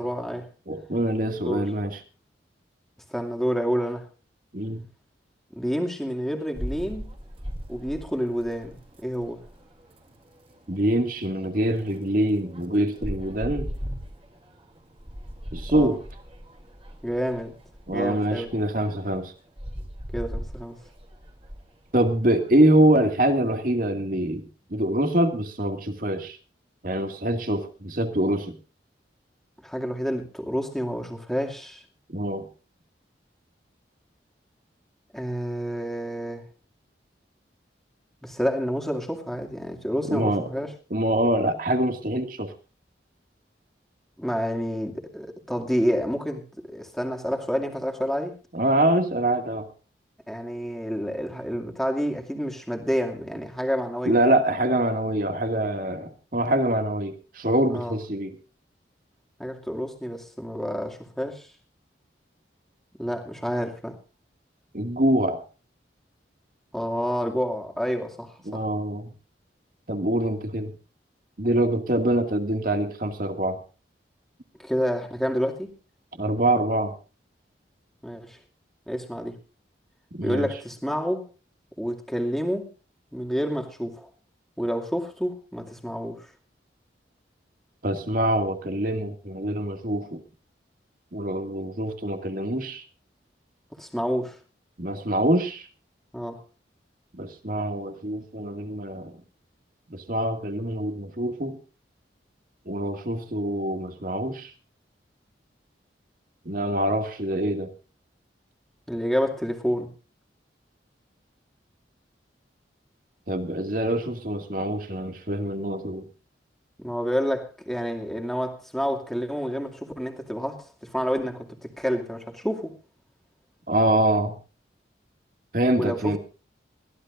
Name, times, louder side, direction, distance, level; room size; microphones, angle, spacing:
voice 1, 0.0-0.5 1.4-1.7 3.1-4.1 5.6-7.1 7.7-9.4 15.7-16.0 17.0-17.5 17.9-18.5 20.1-20.8 29.6-31.8 35.1-36.4 38.2-40.7 44.2-46.4 46.7-48.4 50.3-54.2 57.7-58.0 59.4-61.5 63.0-64.0 66.7-68.6 74.6-75.7 78.0-78.4 78.9-79.4 80.2-81.3 81.8-82.7 83.1-84.1 84.6-86.3 93.8-94.4 96.1-96.4 108.9-109.9 116.8-122.7 125.8-126.2, equal, ahead, 2.4 m, -29 dB
voice 2, 0.7-2.0 4.5-4.8 10.7-13.7 15.5-16.0 17.9-19.3 21.9-24.4 24.7-26.4 26.8-28.5 32.1-32.5 40.1-40.4 40.9-42.5 48.5-49.7 54.1-58.3 64.7-65.4 68.4-69.1 69.9-70.7 71.4-73.6 76.2-77.0 80.1-80.5 87.8-90.2 91.1-92.8 94.8-95.7 97.1-99.1 99.9-101.6 102.7-104.5 106.4-107.7 113.3-116.1 123.7-124.4 125.5-126.2, right 1 dB, 50° right, 2.2 m, -24 dB
sound 1, 6.5-23.3, equal, 30° right, 3.0 m, -39 dB
22.0 x 15.5 x 2.6 m
head